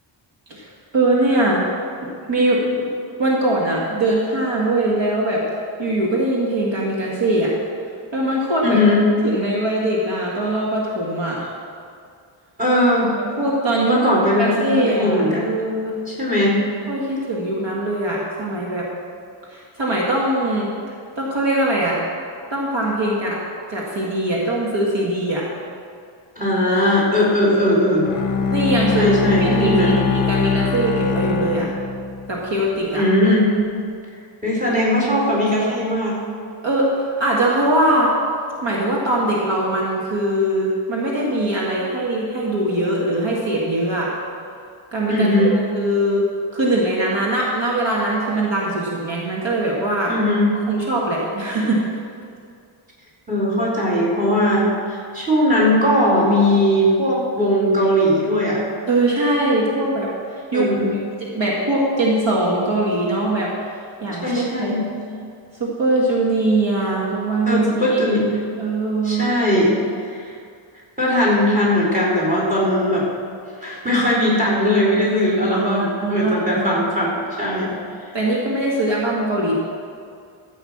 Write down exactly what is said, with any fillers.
เออเนี่ยมีวันก่อนอะเดินห้างเว้ยแล้วแบบอยู่ๆก็ได้ยินเพลงกามิกาเซ่อะแล้วมันโคตรแบบอือหือถึงในวัยเด็กอะตอนเราประถมอะเออพวกตอนยุคเมื่อก่อนเป็นกามิกาเซ่คิดถึงอะเหมือนกันเออใช่ไหมโคตรคิดถึงยุคนั้นเลยอะสมัยแบบสมัยต้องต้องเขาเรียกอะไรอะต้องฟังเพลงจากจากซีดีอะต้องซื้อซีดีอะอ่าเออเออเออเออนี่ยังใช่ใช่ยังมีซียุคนั้นดีกามิกาเซ่เก็บไว้อยู่เลยอะกับเคโอติกอือะ มเป็นแสดงว่าชอบกับมิกาเซ่มากเอออาจจะเพราะว่าหมายถึงว่าตอนเด็กเรามันคือมันไม่ได้มีอะไรให้ให้ดูเยอะหรือให้เสพเยอะอะการมีการ์ตูอือหือนมันคือคือหนึ่งในนั้นนะณณเวลานั้นคือมันดังสุดๆไงมันก็เลยแบบว่าอือหือคงชอบแหละ เออเข้าใจเพราะว่าช่วงนั้นก็มีพวกวงเกาหลีด้วยอ่ะเออใช่พวกแบบยุคเออแบบพวกเจนสองเกาหลีเนาะแบบอย่างใช่ใช่เช่นซูเปอร์จูเนียร์วันเออซุปเปอร์จูเนียร์เออใช่ก็ทันทันเหมือนกันแต่ว่าตอนนั้นแบบไม่ค่อยมีตังค์เลยไม่ได้ซื้ออัลบั้มอ่เออแต่แต่า ฟังฟังใช่ แต่นี่ก็ไม่ได้ซื้ออัลบั้มเกาหลี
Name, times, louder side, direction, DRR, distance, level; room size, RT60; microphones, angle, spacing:
voice 1, 0.6-1.6 2.3-2.9 3.2-5.4 5.8-7.5 8.1-8.8 9.2-11.5 13.4-14.0 14.4-16.0 16.9-18.9 19.5-22.0 22.5-23.4 23.7-25.5 28.5-31.7 32.3-33.0 36.6-38.1 38.6-44.1 44.9-46.3 46.5-50.1 50.7-51.8 53.9-54.0 58.9-60.7 61.3-64.8 65.6-68.2 68.6-69.3 75.5-76.7 78.1-79.5, right 1 dB, 60° right, -4 dB, 1.9 m, -21 dB
voice 2, 8.6-9.0 12.6-13.1 13.8-15.4 16.1-16.6 26.4-28.1 29.0-30.0 32.9-33.5 34.4-36.1 45.1-45.6 50.1-50.5 53.3-58.6 60.5-61.0 64.2-64.8 67.5-68.4 69.0-69.7 70.1-70.4 71.0-73.0 73.6-77.8, left 1 dB, 15° right, -6 dB, 3.6 m, -19 dB
Bowed string instrument, 28.0-32.5, left 5 dB, 40° left, 0.8 m, -22 dB
14.0 x 5.8 x 7.2 m, 2.3 s
wide cardioid pair, 145°, 50 cm